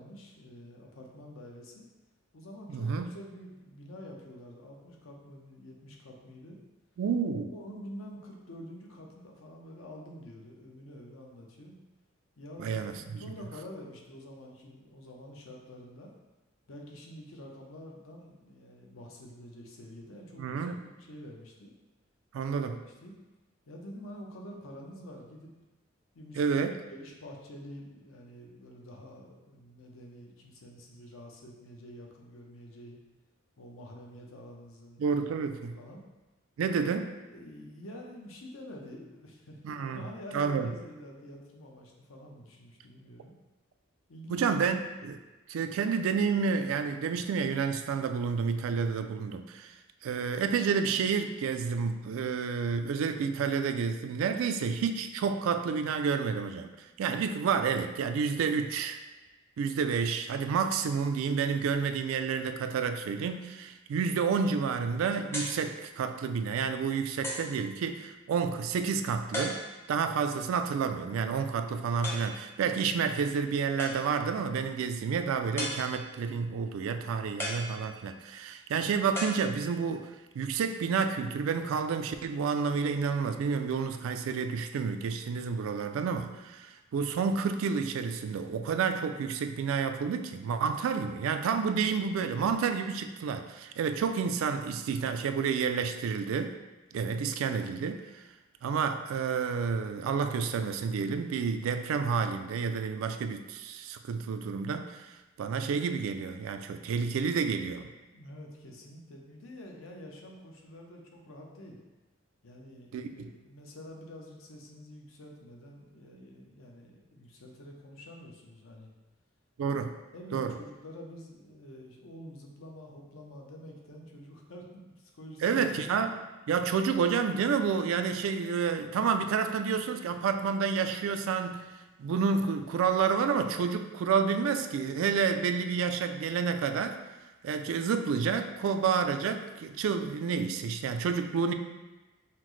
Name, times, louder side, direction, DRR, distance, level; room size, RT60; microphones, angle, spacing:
voice 1, 0.0-1.9 2.3-6.6 7.5-11.8 12.4-16.1 16.7-21.7 22.4-23.1 23.7-25.5 26.1-26.4 26.9-33.0 33.6-35.0 35.6-36.0 36.9-43.3 44.1-44.7 108.1-111.8 112.4-118.9 120.1-126.0, equal, 80° left, 0 dB, 0.7 m, -47 dB
voice 2, 2.7-3.1 7.0-7.5 12.6-13.2 20.4-20.8 22.3-22.8 26.4-26.8 35.0-35.7 36.6-37.1 39.6-40.0 40.3-40.7 44.3-45.2 45.5-49.7 50.0-56.7 57.0-59.0 59.6-69.6 69.9-96.5 96.9-98.0 98.6-105.1 105.4-107.9 112.9-113.3 119.6-119.9 120.3-120.5 125.4-126.1 126.5-131.6 132.0-137.0 137.4-141.5, right 6 dB, 80° right, 8 dB, 0.3 m, -30 dB
sound 1, 65.3-65.7 66.4-66.5 67.2-67.6 69.3-70.0 72.0-72.4 73.8-74.3 75.6-76.3 77.4-78.3 79.1-80.0, equal, 10° left, 0.5 m, -37 dB
5.7 x 2.0 x 3.1 m, 1.1 s
head